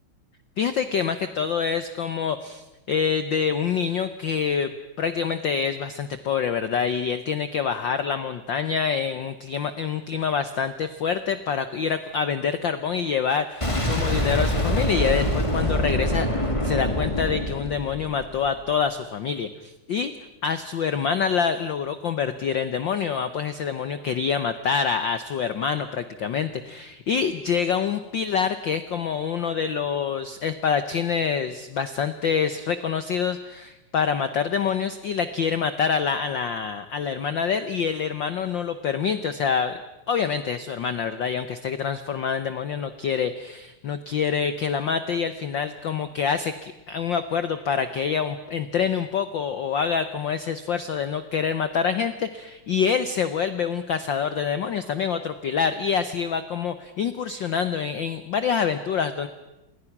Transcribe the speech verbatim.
Fíjate que más que todo es como eh, de un niño que prácticamente es bastante pobre, ¿verdad? Y él tiene que bajar la montaña en un clima, en un clima bastante fuerte para ir a, a vender carbón y llevar como dinero a su familia. Y ya después cuando regresa se da cuenta de que un demonio mató a toda su familia. Y a su hermana la logró convertir en demonio. Ah, pues ese demonio quería matar a, a su hermano prácticamente. Y llega un pilar que es como uno de los espadachines bastante reconocidos para matar demonios y la quiere matar a la, a la, a la hermana de él y el hermano no lo permite. O sea, obviamente es su hermana, ¿verdad? Y aunque esté transformada en demonio no quiere, no quiere que la mate y al final como que hace que- un acuerdo para que ella un- entrene un poco o haga como ese esfuerzo de no querer matar a gente y él se vuelve un cazador de demonios, también otro pilar, y así va como incursionando en, en varias aventuras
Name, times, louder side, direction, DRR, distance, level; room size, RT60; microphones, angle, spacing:
voice 1, 0.6-20.1 20.4-39.8 40.1-59.3, left 6 dB, 85° left, 11 dB, 1.0 m, -26 dB
Boom, 13.6-18.5, equal, 10° left, 2.8 m, -25 dB
28.0 x 21.5 x 6.0 m, 1.0 s
omnidirectional pair, 3.4 m